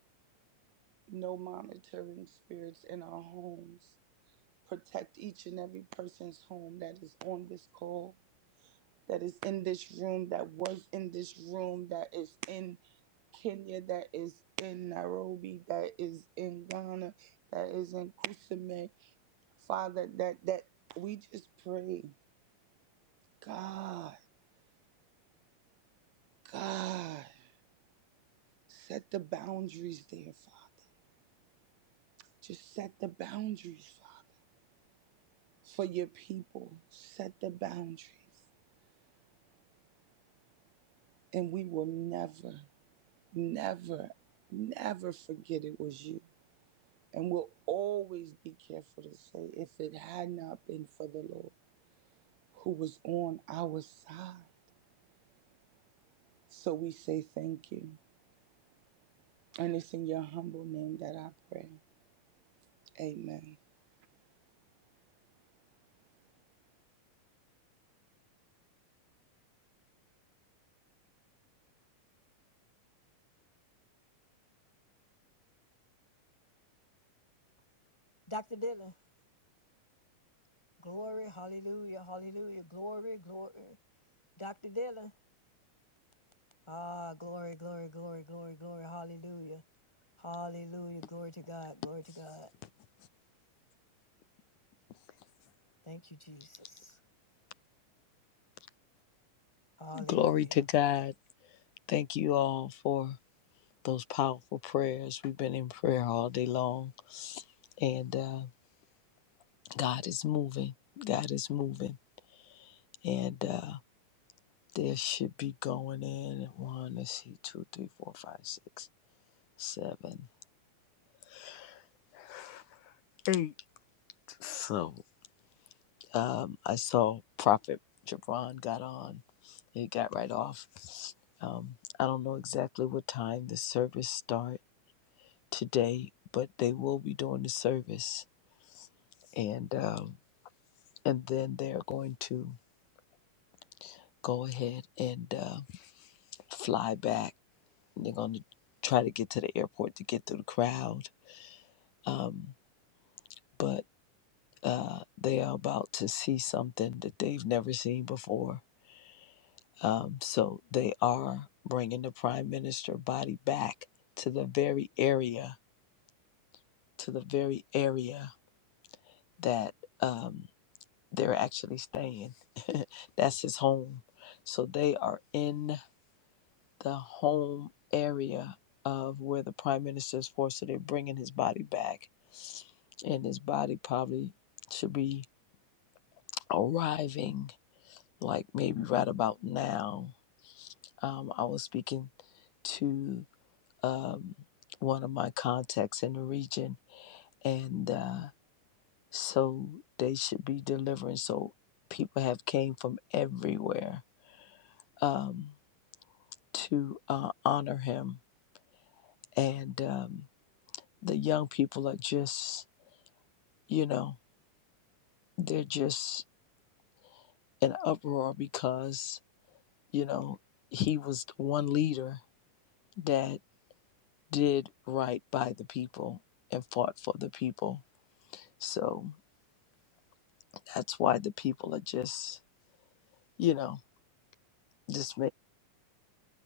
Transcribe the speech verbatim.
No monitoring spirits in our homes. Protect each and every person's home that is on this call, that is in this room, that was in this room, that is in Kenya, that is in Nairobi, that is in Ghana, that is in Kusame. Father, that, that we just pray, God, God, set the boundaries there, Father. Just set the boundaries, Father, for your people. Set the boundaries. And we will never, never, never forget it was you. And we'll always be careful to say, if it had not been for the Lord who was on our side. So we say thank you. And it's in your humble name that I pray. Amen. Doctor Dillon. Glory, hallelujah, hallelujah. Glory, glory. Doctor Dillon. Ah, glory, glory, glory, glory, glory. Hallelujah. Hallelujah. Glory to God. Glory to God. Thank you, Jesus. Hallelujah. Glory to God. Thank you all for those powerful prayers. We've been in prayer all day long. And uh, God is moving. God is moving. And uh, there should be going in one, let's see, two, three, four, five, six, seven, eight. So um, I saw Prophet Javon got on. He got right off. Um, I don't know exactly what time the service start today, but they will be doing the service. And um, and then they're going to go ahead and uh, fly back. They're going to try to get to the airport to get through the crowd. Um, but uh, they are about to see something that they've never seen before. Um, so they are bringing the Prime Minister body back to the very area, to the very area that um, they're actually staying. That's his home. So they are in the home area of where the Prime Minister is for. So they're bringing his body back. And his body probably should be arriving like maybe right about now. Um, I was speaking to um, one of my contacts in the region, and uh, so they should be delivering. So people have came from everywhere um, to uh, honor him, and um, the young people are just, you know, they're just in uproar because, you know, he was the one leader that did right by the people and fought for the people. So that's why the people are just, you know, just make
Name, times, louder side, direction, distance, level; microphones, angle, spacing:
voice 1, 1.1-3.8 4.7-8.1 9.1-12.8 13.3-19.1 19.7-20.6 20.9-22.1 23.4-24.2 26.5-27.5 28.7-30.7 32.4-34.2 35.7-38.1 41.3-42.7 43.3-44.1 44.5-46.2 47.1-51.5 52.5-54.5 56.5-58.0 59.5-61.8 63.0-63.6, right 13 dB, 70° right, 1.9 m, -39 dB
voice 2, 78.3-78.9 80.8-83.8 84.4-85.1 86.7-89.6 90.2-92.5 95.9-97.0 99.8-100.4, left 1 dB, 10° left, 4.5 m, -42 dB
voice 3, 99.9-101.1 101.9-103.2 103.8-107.4 107.8-108.5 109.7-112.0 112.5-112.8 113.0-113.8 114.8-118.9 119.6-120.3 121.3-121.8 122.1-122.6 123.2-123.5 124.3-125.0 126.1-127.8 128.1-131.1 131.4-134.6 135.5-138.2 138.7-138.9 139.3-140.2 141.0-142.6 143.8-145.9 146.5-147.3 148.0-148.4 148.8-151.6 152.0-152.5 153.6-153.8 154.6-158.6 158.9-159.3 159.8-163.7 164.2-165.6 167.0-168.3 169.4-169.7 170.0-170.5 171.1-175.9 176.8-178.6 178.8-182.0 182.3-182.7 183.0-184.3 184.7-185.3 186.5-187.6 187.9-190.1 190.4-190.7 191.0-192.1 192.6-193.3 193.8-194.3 194.8-198.3 199.1-201.5 201.9-204.0 204.4-204.6 205.0-205.6 206.5-208.2 209.4-210.3 210.7-212.6 213.7-214.2 215.4-216.2 217.1-217.2 217.6-219.2 219.9-220.4 220.7-222.2 223.0-223.4 224.3-226.2 226.5-227.8 228.3-229.2 230.7-232.4 233.4-233.8 234.9-235.3, left 11 dB, 75° left, 2.8 m, -32 dB
omnidirectional pair, 3.7 m